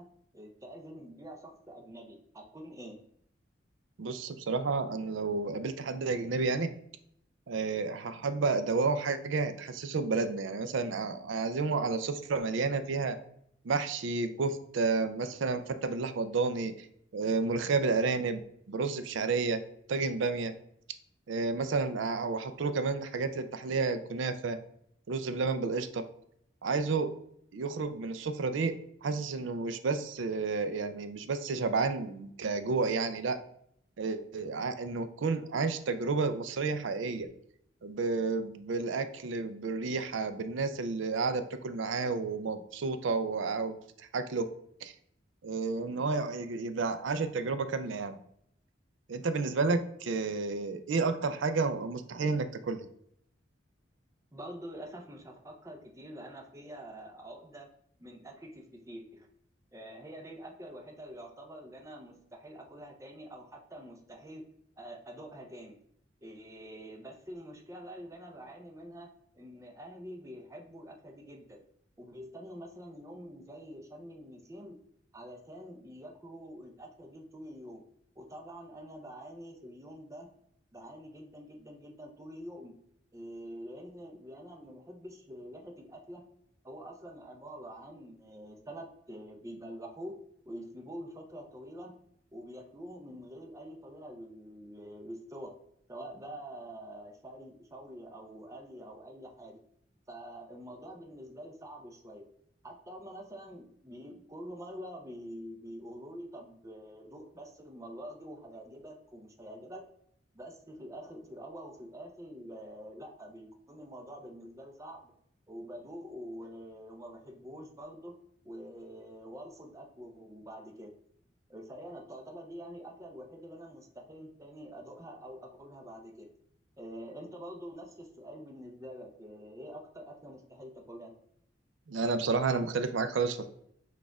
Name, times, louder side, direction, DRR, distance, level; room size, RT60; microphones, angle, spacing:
voice 1, 0.0-3.0 54.3-57.7 58.0-59.3 59.7-64.4 64.8-65.8 66.2-71.6 72.0-74.8 75.1-77.8 78.2-80.3 80.7-82.8 83.1-86.2 86.6-92.0 92.3-95.5 95.9-99.6 100.1-102.2 102.6-109.8 110.3-115.1 115.5-118.1 118.4-120.9 121.5-126.3 126.8-131.1, equal, 15° right, 2 dB, 0.6 m, -46 dB
voice 2, 4.0-6.7 7.5-13.2 13.6-16.7 17.1-18.4 18.7-19.6 19.9-20.5 21.3-24.6 25.1-26.0 26.6-27.1 27.5-28.7 29.0-33.4 34.0-37.3 37.8-44.4 44.8-44.9 45.4-48.2 49.1-52.9 131.9-133.5, right 4 dB, 80° right, 10 dB, 0.5 m, -31 dB
6.1 x 2.5 x 3.4 m, 0.69 s
head